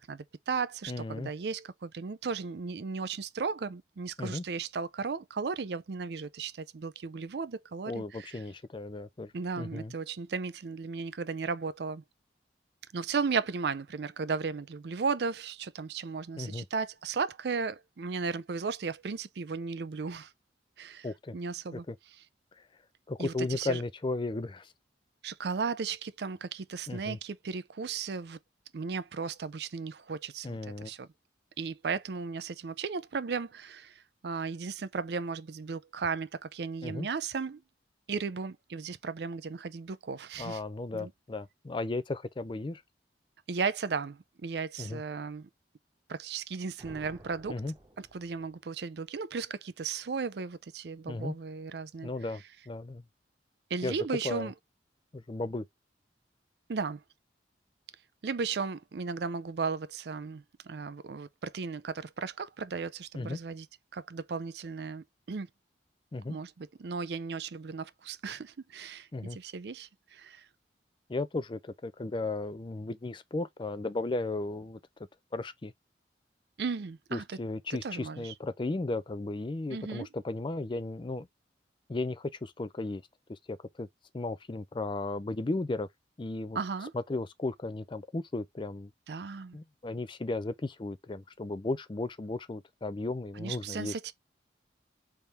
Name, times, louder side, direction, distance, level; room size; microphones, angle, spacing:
voice 1, 0.0-8.4 9.3-12.0 12.9-20.3 20.8-21.1 21.3-21.9 23.2-23.8 25.2-28.4 28.7-31.1 31.6-37.6 38.1-40.6 40.9-41.1 43.5-45.5 46.1-47.6 48.0-52.1 53.7-54.5 56.7-57.0 58.2-63.7 63.9-65.5 66.3-70.5 76.6-77.4 77.8-78.3 79.7-80.1 86.5-86.9 89.1-89.6 93.4-94.1, right 5 dB, 65° right, 0.5 m, -35 dB
voice 2, 0.9-1.3 4.2-4.4 7.9-9.9 16.4-16.6 21.0-21.4 21.7-22.0 22.6-22.7 23.1-24.7 26.9-27.2 30.4-30.9 36.8-37.1 40.4-42.8 44.8-45.0 47.5-47.7 51.1-51.3 52.0-53.0 53.8-54.0 54.2-54.5 55.1-55.7 63.1-63.4 66.1-66.4 69.1-69.4 71.1-74.8 75.3-75.7 77.1-81.3 81.9-83.0 83.3-83.9 84.1-85.9 86.2-86.6 86.9-88.9 89.5-93.9, left 2 dB, 25° left, 0.4 m, -35 dB
sound 1, 46.8-48.7, right 1 dB, 20° right, 1.1 m, -53 dB
4.2 x 3.6 x 3.3 m
head